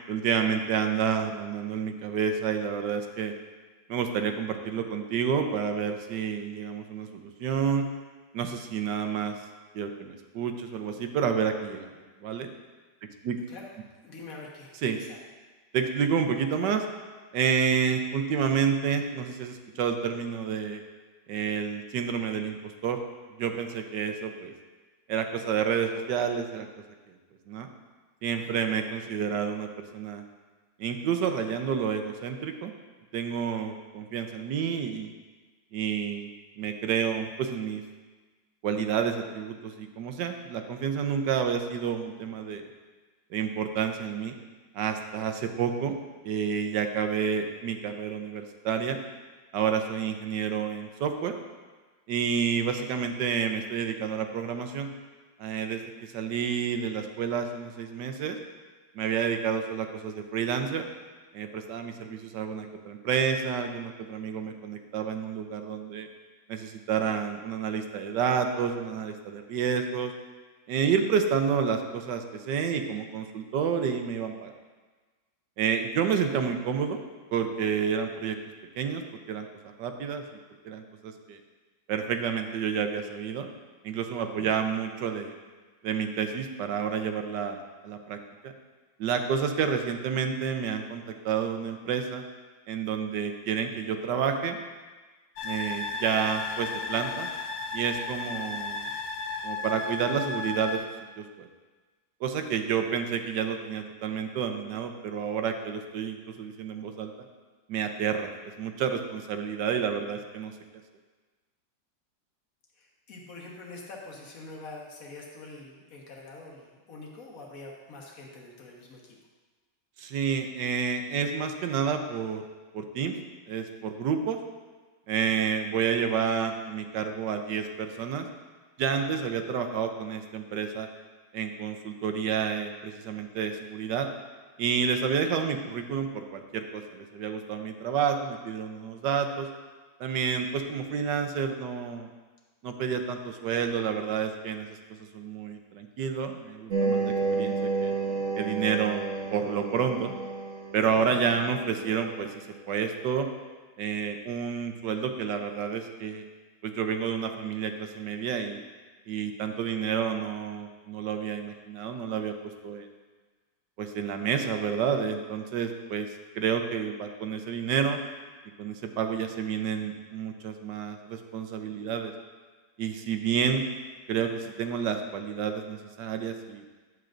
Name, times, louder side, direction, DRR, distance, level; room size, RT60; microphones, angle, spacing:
voice 1, 0.1-3.3 3.9-7.8 8.3-9.4 9.7-11.9 12.2-12.5 13.2-13.4 14.8-15.0 15.7-16.8 17.3-20.8 21.3-23.0 23.4-24.5 25.1-26.7 27.5-27.7 28.2-30.2 30.8-32.7 33.1-35.1 35.7-36.3 36.6-37.8 38.6-42.6 43.3-44.4 44.7-46.0 46.2-49.0 49.5-51.3 52.1-54.9 55.4-58.4 58.9-60.9 61.3-66.1 66.5-70.1 70.7-74.5 75.6-77.0 77.3-78.4 78.8-79.0 79.3-80.2 80.6-81.4 81.9-83.5 83.8-85.3 85.8-88.2 88.4-88.5 89.0-92.2 92.7-94.6 95.4-97.3 97.7-98.9 99.4-100.8 101.2-101.5 102.2-107.3 107.7-108.3 108.6-110.5 120.0-122.4 122.7-123.2 123.5-124.4 125.1-128.3 128.8-130.9 131.3-134.1 134.6-139.5 140.0-142.1 142.6-147.9 148.4-149.0 149.3-150.1 150.7-153.3 153.8-156.2 156.6-158.6 159.1-162.3 162.6-162.9 163.8-166.1 166.4-168.0 168.6-172.1 172.8-173.6 174.1-176.6, right 7 dB, 75° right, 6 dB, 1.3 m, -29 dB
voice 2, 13.5-15.2 28.4-28.5 84.4-84.5 112.8-119.2 150.9-151.1, left 3 dB, 50° left, -2 dB, 1.7 m, -45 dB
sound 1, 95.4-100.8, left 4 dB, 85° left, 1.5 m, -34 dB
sound 2, 146.7-152.2, right 4 dB, 55° right, 1.2 m, -31 dB
11.0 x 8.0 x 2.6 m, 1.3 s
omnidirectional pair, 1.9 m